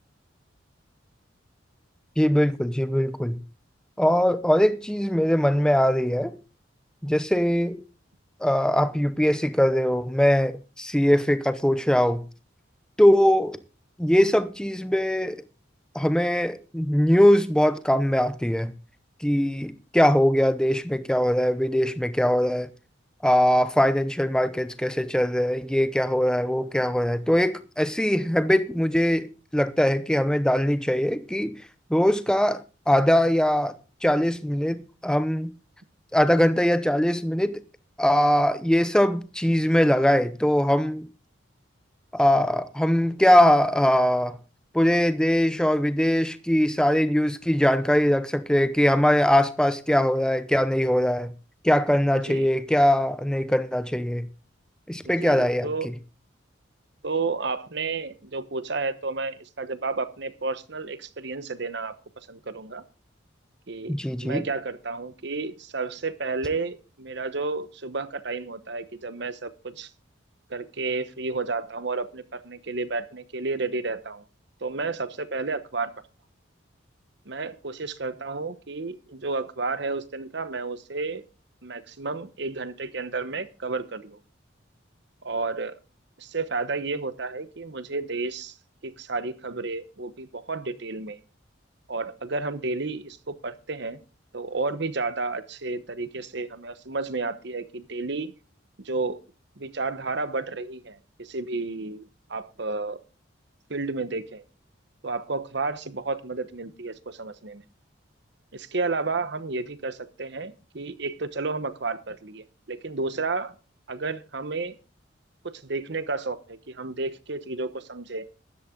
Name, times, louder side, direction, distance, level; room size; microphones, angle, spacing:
voice 1, 2.2-3.4 4.0-6.4 7.0-7.8 8.4-12.2 13.0-13.6 14.0-15.4 15.9-18.7 19.2-22.7 23.2-29.3 29.5-31.5 31.9-33.7 34.0-35.5 36.1-37.6 38.0-41.1 42.1-44.4 44.7-51.3 51.6-54.3 54.9-55.7 63.9-64.4, equal, 5° left, 0.7 m, -21 dB
voice 2, 52.1-52.5 55.0-55.9 57.0-62.0 62.3-62.8 63.7-64.0 64.2-69.9 70.5-74.2 74.6-75.9 77.2-81.2 81.6-84.2 85.2-85.7 86.2-88.5 88.8-91.2 91.9-94.0 94.3-98.3 98.8-99.2 99.6-102.0 102.3-103.0 103.7-104.4 105.0-107.6 108.5-113.5 113.9-114.8 115.4-118.2, right 3 dB, 60° right, 1.0 m, -31 dB
13.0 x 11.0 x 3.8 m
head